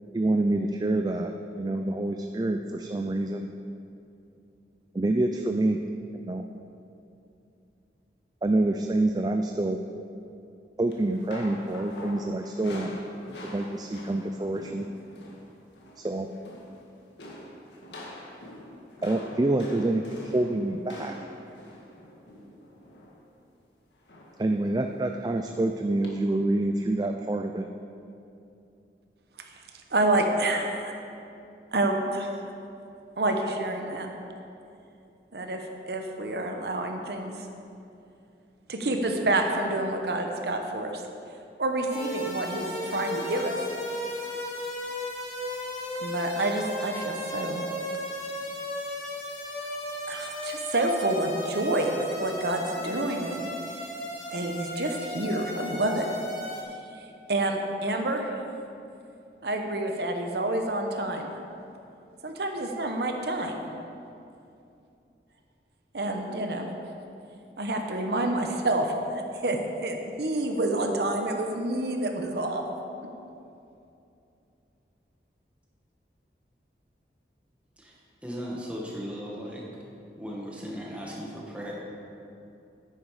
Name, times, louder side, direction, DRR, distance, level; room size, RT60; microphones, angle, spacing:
voice 1, 0.1-1.3 1.6-3.5 4.9-5.8 6.3-6.4 8.4-9.8 10.8-12.9 13.5-14.9 16.0-16.3 19.0-21.1 24.4-27.7, right 2 dB, 20° right, 5 dB, 0.3 m, -27 dB
sound 1, 10.9-15.4 15.7-16.0 16.3-16.8 17.2-23.2 24.1-24.4 24.8-25.0 26.0-26.1, left 1 dB, 85° left, 1.9 m, -44 dB
voice 2, 29.9-30.9 31.7-32.4 33.2-34.1 35.3-35.6 35.9-37.3 38.7-41.0 41.6-43.6 46.0-47.7 50.1-53.5 54.3-56.1 57.3-58.3 59.4-61.4 62.2-63.7 65.9-66.7 67.6-72.6, right 2 dB, 70° right, 3 dB, 1.0 m, -28 dB
sound 2, 41.9-56.6, left 1 dB, 40° left, 2.1 m, -35 dB
voice 3, 78.2-79.7 80.2-81.7, equal, 5° right, -4 dB, 1.6 m, -37 dB
10.0 x 9.4 x 4.8 m, 2.7 s
head